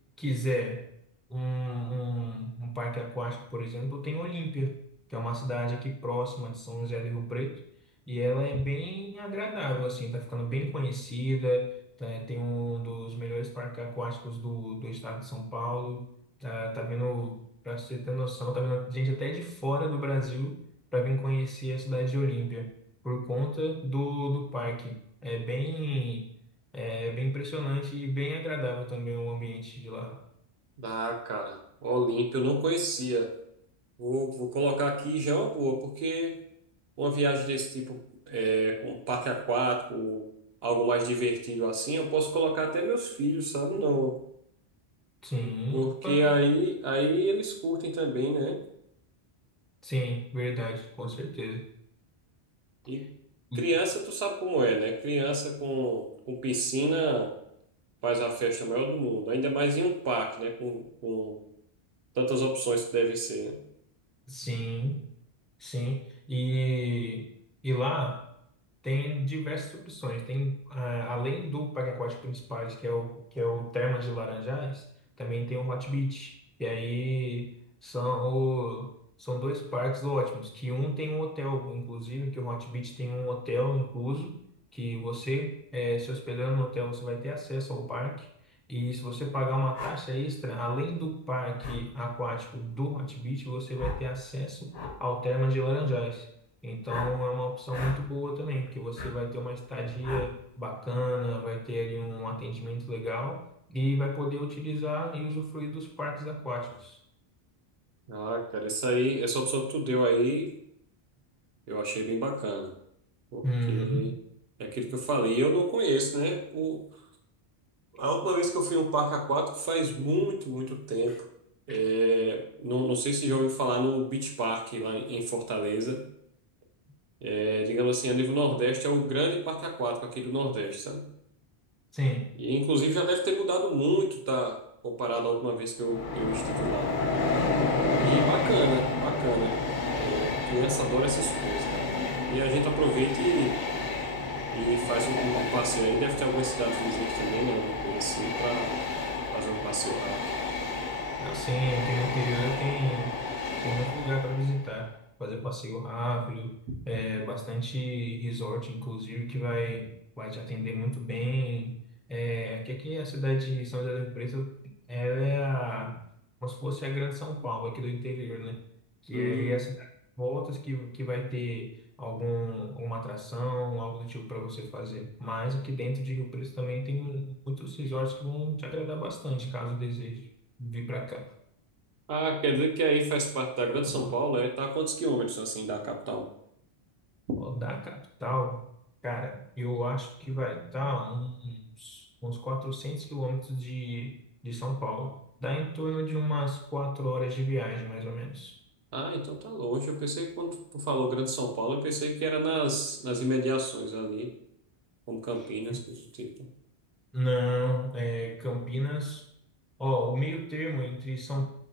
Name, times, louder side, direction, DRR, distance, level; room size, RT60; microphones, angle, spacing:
voice 1, 0.2-0.9 1.3-4.8 5.1-7.6 8.1-16.1 16.4-20.6 20.9-22.7 23.0-26.3 26.7-30.2 45.2-46.2 49.8-51.7 52.9-53.1 53.5-53.7 64.3-65.1 65.6-67.3 67.6-68.2 68.8-74.8 75.2-77.5 77.8-78.9 79.2-84.4 84.7-88.3 88.7-96.3 96.6-103.4 103.7-107.0 113.4-114.2 121.1-121.2 121.7-121.8 131.9-132.3 151.2-153.2 153.6-156.6 156.8-161.8 162.1-164.5 164.9-166.0 166.4-168.6 169.0-169.9 170.2-171.7 172.0-180.3 180.6-181.3 183.8-184.1 187.4-188.7 189.0-194.1 194.4-198.6 205.3-205.8 207.1-209.3 209.8-211.5, equal, ahead, 0 dB, 0.4 m, -32 dB
voice 2, 30.8-33.3 34.0-36.3 37.0-38.0 38.3-40.3 40.6-44.2 45.4-48.6 52.9-53.1 53.6-57.3 58.0-61.4 62.2-63.6 108.1-110.5 111.7-112.7 113.3-114.1 114.6-116.8 118.0-121.3 121.7-126.0 127.2-131.1 132.4-136.9 137.9-141.9 142.3-143.5 144.5-148.7 149.3-150.2 169.1-169.5 182.1-186.3 187.3-187.4 198.9-204.3 205.1-206.3, right 1 dB, 70° right, 2 dB, 0.8 m, -28 dB
sound 1, 89.7-90.0 91.6-91.8 93.8-94.1 94.7-95.0 96.9-97.1 97.7-98.0 99.0-99.1 100.0-100.3, left 3 dB, 75° left, 1.0 m, -35 dB
Train, 135.8-154.7, left 3 dB, 55° left, 0.6 m, -30 dB
4.0 x 3.8 x 2.7 m, 0.72 s
omnidirectional pair, 1.1 m